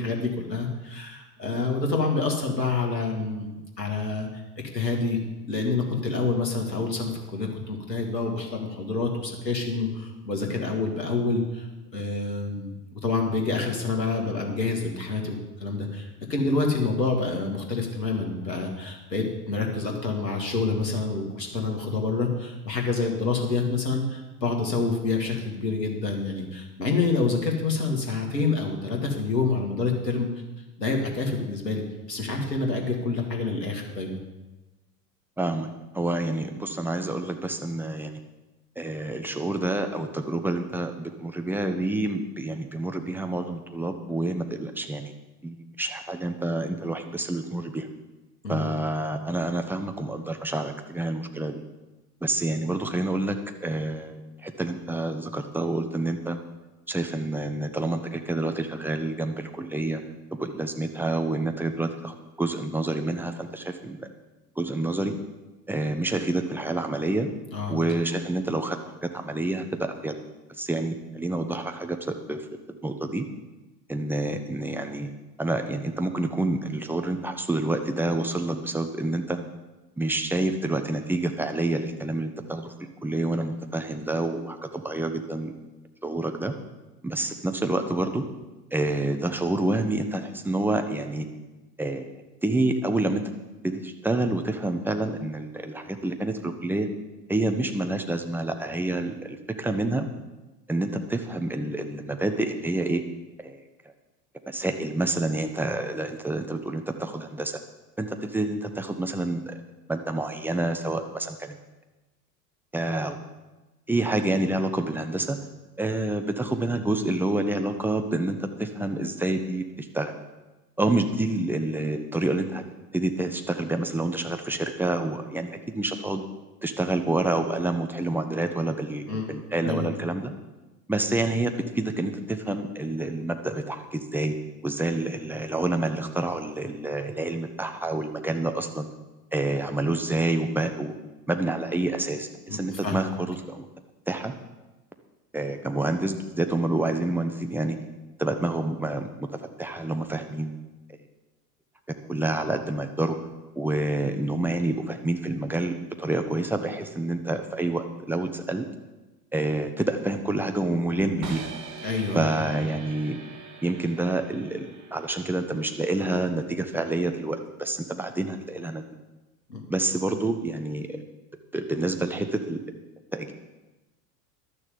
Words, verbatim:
الحاجات دي كلّها، آآ وده طبعًا بيأثّر بقى على آمم، على اجتهادي، لإن أنا كنت الأول مثلًا في أول سنة في الكلية كنت مجتهد بقى وباحضر محاضرات وسكاشن وباذاكر أول بأول، آمم، وطبعًا باجي آخر السنة بقى بابقى مجهّز لامتحاناتي والكلام ده، لكن دلوقتي الموضوع بقى مختلف تمامًا، بقى بقيت مركّز أكتر مع الشغل مثلًا والكورسات اللي أنا باخدها برّه، وحاجة زي الدراسة ديّة مثلًا باقعد أسوّف بيها بشكل كبير جدًا يعني، مع إني لو ذاكرت مثلًا ساعتين أو تلاتة في اليوم على مدار الترم ده هيبقى كافي بالنسبة لي، بس مش عارف ليه أنا بأجّل كل حاجة للآخر دايمًا. فاهمك. هو يعني بُص، أنا عايز أقول لك بس إن يعني آآ الشعور ده أو التجربة اللي أنت بتمُر بيها دي ب يعني بيمُر بيها معظم الطلاب وما تقلقش يعني، دي مش حاجة أنت أنت الوحيد بس اللي بتمُر بيها. إمم. فأنا أنا فاهمك ومقدّر مشاعرك تجاه المشكلة دي. بس يعني برضه خلّيني أقول لك آآ الحتّة اللي أنت ذكرتها وقُلت إن أنت شايف إن إن طالما أنت كده، كده دلوقتي شغّال جنب الكُلّية، طَب وإيه لازمتها وإن أنت دلوقتي تاخد الجزء النظري منها، فأنت شايف إن الجزء النظري آآ مش هيفيدك في الحياة العملية، آه. وشايف إن أنت لو خدت حاجات عملية هتبقى أفيد لك. بس يعني خلّيني أوضّح لك حاجة بس في في في النقطة دي، إن إن يعني أنا يعني أنت ممكن يكون الشعور اللي أنت حاسّه دلوقتي ده واصل لك بسبب إن أنت مش شايف دلوقتي نتيجة فعلية للكلام اللي أنت بتاخده في الكلية، وأنا متفهم ده وحاجة طبيعية جدًا شعورك ده، بس في نفس الوقت برضه آآ ده شعور وهمي أنت هتحس إن هو يعني آآ هينتهي أول لمّا أنت تبتدي تشتغل وتفهم فعلًا إن ال الحاجات اللي كانت في الكلية هي مش ما لهاش لازمة، لأ هي ال الفكرة منها إن أنت بتفهم ال المبادئ اللي هي إيه، آآ ك كمسائل مثلًا يعني أنت ل أنت أنت بتقول أنت بتاخد هندسة، فأنت بتبتدي إن أنت تاخد مثلًا مادة معيّنة سواء مثلًا كانت أو أي حاجة يعني ليها علاقة بالهندسة، آآ بتاخد منها الجزء اللي هو ليه علاقة بإن أنت بتفهم إزاي دي بتشتغل. آه، مش دي ال ال الطريقة اللي أنت هتبتدي تشتغل بيها مثلًا لو أنت شغال في شركة أو يعني أكيد مش هتقعد تشتغل بورقة وقلم وتحل معادلات ولا بال إمم. بالآلة ولا أيوه. الكلام ده. بس يعني هي بتفيدك إن أنت تفهم ال المبدأ بيتحكي إزاي، وإزاي ال ال العُلما اللي اخترعوا ال ال العلم بتاعها والمجال ده أصلًا آآ عملوه إزاي وب ومبني على أي أساس، بحيث إمم. إن أنت دماغك برضه فاهمك. تبقى متفتّحة آآ كمهندس بالذات هم بيبقوا عايزين المهندسين يعني تبقى دماغهم م متفتّحة، اللي هم فاهمين آآ الحاجات كلّها على قد ما يقدروا، وإن هم يعني يبقوا فاهمين في المجال بطريقة كويسة، بحيث إن أنت في أي وقت لو اتسألت آآ تبقى فاهم كل حاجة ومُلِم بيها. أيوه. أيوه. فيعني يمكن ده ال ال علشان كده أنت مش لاقي لها نتيجة فعلية دلوقتي، بس أنت بعدين هتلاقي لها نتيجة. إمم. بس برضه يعني ب ب بالنسبة لحتّة ال التأجيل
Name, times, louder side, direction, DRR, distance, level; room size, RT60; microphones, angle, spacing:
voice 1, 0.0-4.4 4.7-5.2 5.5-11.7 11.9-30.3 30.8-31.8 32.1-34.2 48.4-48.7 67.5-67.8 129.1-129.3 129.6-129.9 142.5-143.0 161.8-162.3 169.5-169.6, left 4 dB, 80° left, 2 dB, 2.3 m, -27 dB
voice 2, 35.4-38.2 38.8-45.1 45.4-47.9 48.5-51.6 52.2-56.4 56.9-60.0 60.3-64.1 64.6-65.1 65.7-67.3 67.7-70.1 70.6-73.2 73.9-75.1 75.4-79.4 80.0-82.7 83.0-85.5 86.0-86.5 87.0-88.2 88.7-91.3 91.8-92.1 92.4-93.2 93.6-96.9 97.3-100.1 100.7-103.0 103.4-103.6 104.5-107.6 108.0-109.6 109.9-111.6 112.7-113.2 113.9-115.4 115.8-120.1 120.8-122.6 122.9-126.2 126.6-130.3 130.9-134.3 134.6-138.9 139.3-141.0 141.3-143.7 144.1-144.3 145.3-147.8 148.2-150.6 152.1-153.2 153.6-158.7 159.3-161.5 162.1-163.2 163.6-168.8 169.7-171.0 171.5-172.6 173.1-173.3, right 2 dB, 5° right, 6 dB, 1.0 m, -28 dB
sound 1, 161.2-167.2, right 5 dB, 35° right, 1.9 m, -43 dB
12.0 x 6.9 x 7.0 m, 1.1 s
figure-of-eight pair, 85°, 49 cm